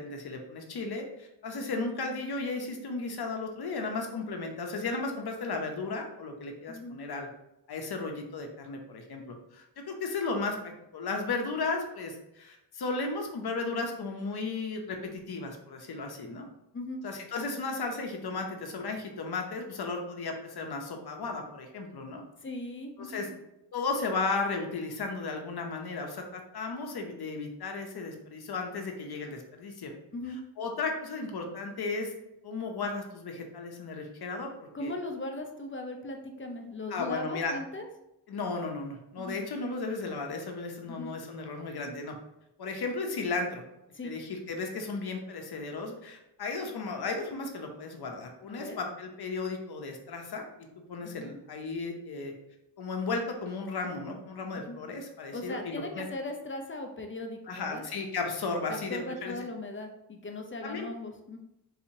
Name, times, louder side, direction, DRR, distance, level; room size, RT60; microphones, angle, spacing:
voice 1, 0.0-7.3 7.7-16.5 17.0-22.2 23.0-23.3 23.7-29.9 30.6-32.1 32.4-34.9 36.9-37.5 38.3-42.2 42.6-43.6 44.0-50.4 50.8-52.3 52.8-56.1 57.5-59.4 60.6-60.9, left 3 dB, 65° left, 3 dB, 0.7 m, -35 dB
voice 2, 22.4-23.3 30.1-30.4 34.7-37.9 39.2-39.4 40.9-41.1 43.9-44.1 48.5-48.8 51.0-51.3 54.5-54.8 55.3-57.9 58.7-61.4, left 2 dB, 30° left, 4 dB, 0.6 m, -39 dB
4.0 x 2.8 x 2.7 m, 0.86 s
cardioid pair, 60°, 42 cm